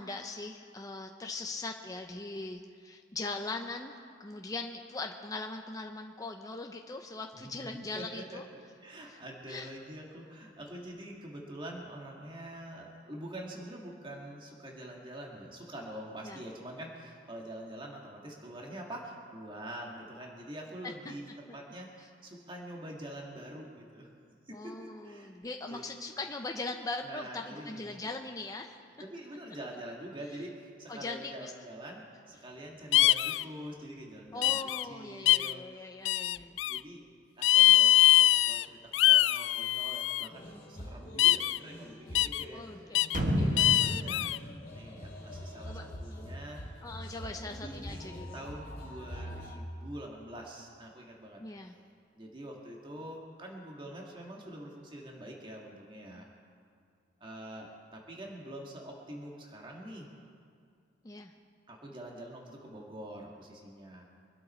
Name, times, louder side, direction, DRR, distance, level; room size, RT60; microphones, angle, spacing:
voice 1, 0.0-3.9 4.2-8.4 9.1-9.2 9.5-9.7 16.2-16.4 24.5-28.8 30.9-31.5 32.9-33.0 34.3-36.6 42.5-43.1 43.4-43.7 45.7-45.8 46.8-48.4 51.4-51.7 61.0-61.3, left 3 dB, 20° left, 3 dB, 0.7 m, -40 dB
voice 2, 7.3-24.1 24.5-25.3 25.7-25.9 27.0-28.0 29.0-35.9 36.6-37.0 37.4-44.2 44.7-46.6 47.6-51.4 52.1-56.3 57.2-60.1 61.7-64.2, right 1 dB, 30° right, -1 dB, 2.0 m, -45 dB
sound 1, 32.9-33.4 34.4-34.8 35.3-35.5 36.0-36.8 37.4-38.6 38.9-40.3 41.2-41.6 42.1-42.4 42.9-43.2 43.6-44.4, left 15 dB, 75° left, 0.3 m, -23 dB
sound 2, 36.3-36.5 37.9-38.2 38.5-38.6 40.3-49.6, equal, 50° left, 3.0 m, -45 dB
sound 3, 43.1-46.0 46.3-46.4, equal, 45° right, 1.3 m, -32 dB
24.5 x 12.0 x 4.4 m, 2.2 s
head